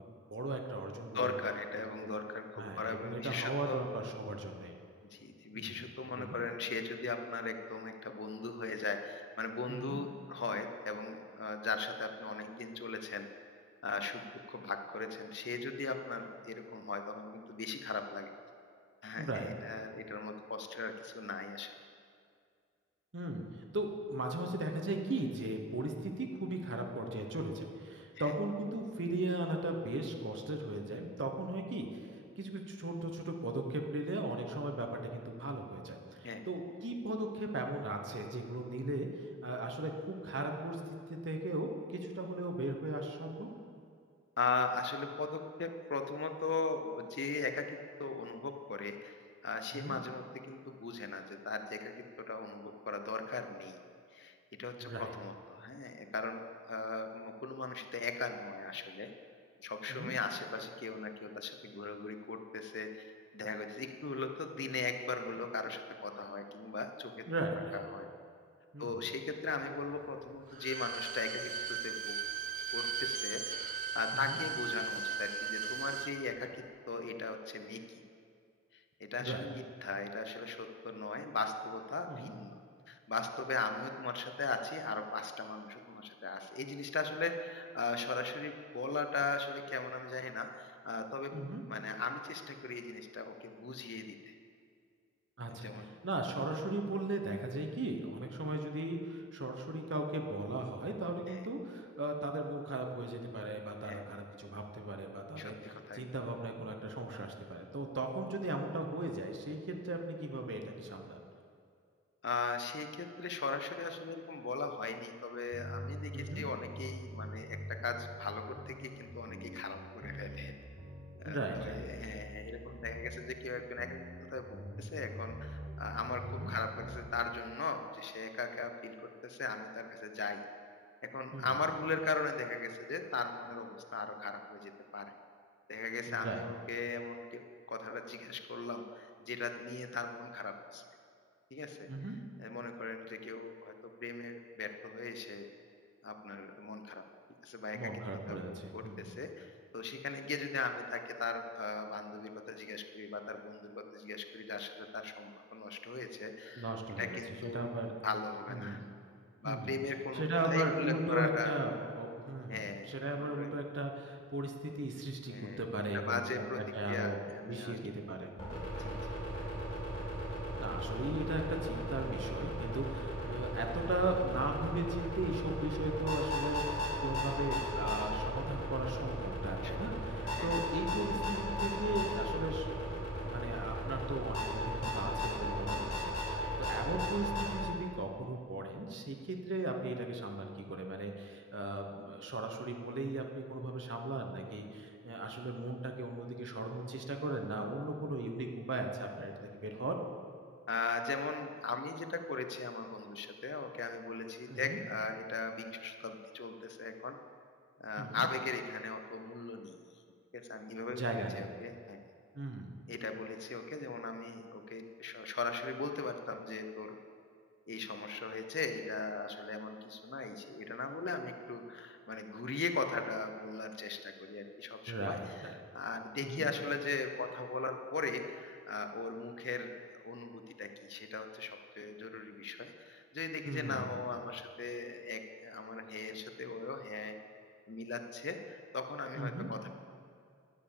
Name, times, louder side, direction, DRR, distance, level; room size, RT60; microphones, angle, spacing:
voice 1, 0.1-1.3 2.0-2.1 2.6-4.7 5.5-5.8 6.2-6.4 9.7-10.0 19.2-19.5 23.1-23.4 23.7-40.8 41.1-43.5 49.7-50.0 54.8-55.1 59.9-60.1 67.3-67.8 68.7-69.0 74.1-74.4 79.2-79.4 82.1-82.3 91.3-91.6 95.4-95.7 96.0-111.2 116.1-116.4 121.2-121.8 126.2-126.5 131.3-131.5 136.1-136.4 141.8-142.2 147.7-149.1 156.6-157.9 158.5-158.8 159.4-159.8 160.1-166.5 166.7-167.2 167.5-168.7 169.0-169.1 170.5-199.9 204.5-204.8 208.0-208.2 211.0-211.4 212.3-212.7 224.9-225.5 226.2-226.4 233.4-233.9 239.2-239.5, right 2 dB, 80° right, 4 dB, 1.0 m, -38 dB
voice 2, 1.1-3.8 5.1-13.3 13.8-18.3 19.0-21.7 28.2-28.3 36.2-36.4 44.4-49.2 49.4-51.9 52.3-53.8 54.1-54.3 54.6-59.1 59.6-62.9 63.3-67.2 67.7-68.1 68.8-72.2 72.7-77.8 79.0-82.6 82.9-91.4 91.7-94.3 95.5-95.9 101.3-101.4 103.8-104.2 105.4-106.0 112.2-117.6 117.8-120.5 121.2-124.0 124.3-130.4 131.1-135.1 135.7-137.4 137.7-140.8 141.5-141.9 142.4-145.5 146.0-147.0 147.4-147.9 148.3-156.7 157.0-157.6 158.0-158.8 159.4-161.5 162.5-163.5 165.3-165.6 165.9-166.6 166.9-167.8 168.8-169.1 179.6-180.6 200.7-207.2 207.8-209.8 210.3-212.0 212.9-217.0 217.7-237.1 237.7-239.7, left 4 dB, 65° left, 7 dB, 0.7 m, -39 dB
Bowed string instrument, 70.5-76.1 76.4-76.5, right 6 dB, 45° right, 0.5 m, -38 dB
sound 1, 115.5-127.0, equal, 30° right, 1.2 m, -46 dB
sound 2, 168.4-187.6, equal, 25° left, 3.0 m, -37 dB
11.0 x 7.0 x 6.9 m, 2.2 s
head